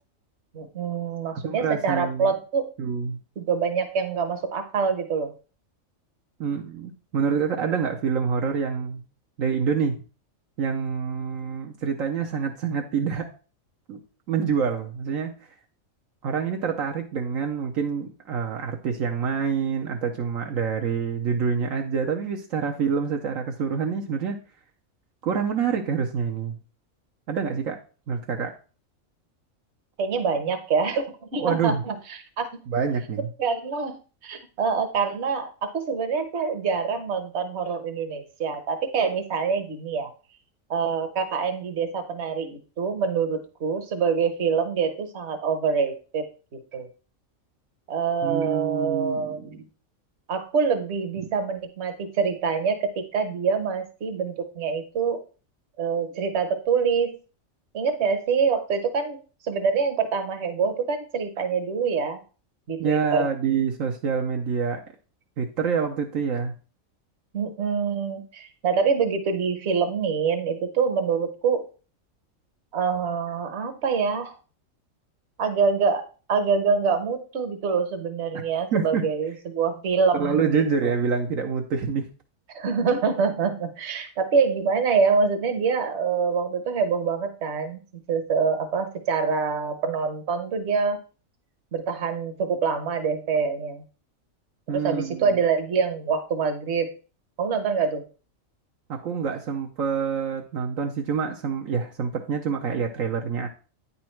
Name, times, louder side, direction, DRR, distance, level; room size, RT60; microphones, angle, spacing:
voice 1, 0.5-2.7 3.4-5.3 30.0-32.5 33.4-34.0 34.2-40.1 40.7-46.2 46.7-46.9 47.9-49.6 50.3-55.2 55.8-57.2 57.7-59.2 59.4-62.2 62.7-63.3 67.3-71.7 72.7-74.4 75.4-80.9 82.5-91.0 91.7-93.8 94.7-96.9 97.4-98.0, right 5 dB, 55° right, 8 dB, 1.3 m, -25 dB
voice 2, 1.3-2.3 2.8-3.2 6.4-9.0 9.4-10.0 10.6-13.3 13.9-14.0 14.3-15.3 16.2-24.4 25.2-26.6 27.3-27.8 28.1-28.6 31.4-31.8 32.7-33.3 48.2-49.6 62.8-64.8 65.4-66.5 78.7-79.0 80.1-82.1 94.7-95.3 98.9-103.5, right 6 dB, 75° right, 3 dB, 1.2 m, -26 dB
9.4 x 4.3 x 4.4 m, 0.35 s
omnidirectional pair, 1.4 m